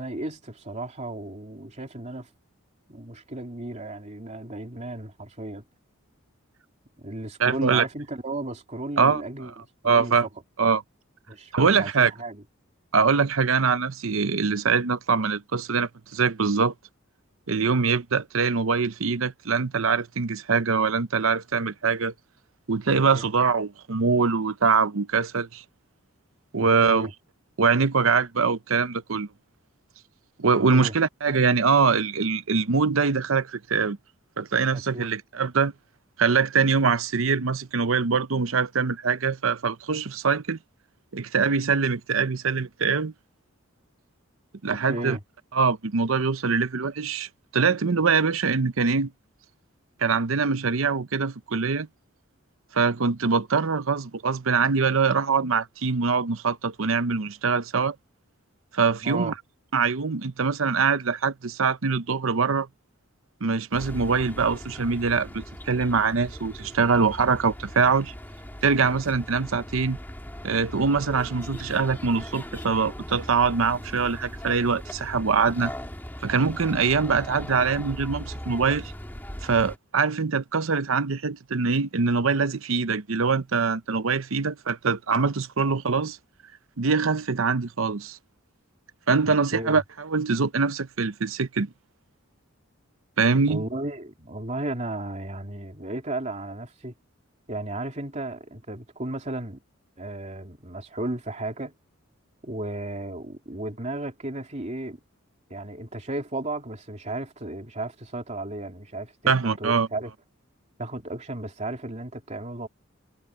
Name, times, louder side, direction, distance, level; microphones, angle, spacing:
voice 1, 0.0-2.3 2.9-5.6 7.0-9.5 9.8-10.2 11.3-12.4 22.9-23.3 26.8-27.1 30.5-30.9 34.7-35.1 44.7-45.2 59.0-59.3 89.2-89.8 93.5-96.9 97.5-99.6 100.0-101.7 102.4-105.0 105.5-110.1 110.8-112.7, right 2 dB, 35° right, 3.2 m, -34 dB
voice 2, 7.4-7.8 9.0-9.2 9.8-10.3 10.6-10.8 11.5-12.1 12.9-16.7 17.5-22.1 22.7-25.6 26.5-27.1 27.6-29.3 30.4-34.0 34.4-35.7 36.2-40.6 41.1-43.1 44.6-45.2 45.5-49.1 50.0-51.9 52.7-58.0 58.7-59.3 59.7-62.7 63.4-68.1 68.6-70.0 70.4-75.7 76.2-78.9 79.4-86.2 86.8-88.2 89.1-91.7 93.2-93.6 109.3-109.9, right 5 dB, 75° right, 0.8 m, -23 dB
sound 1, 63.7-79.8, equal, 10° left, 2.1 m, -39 dB
head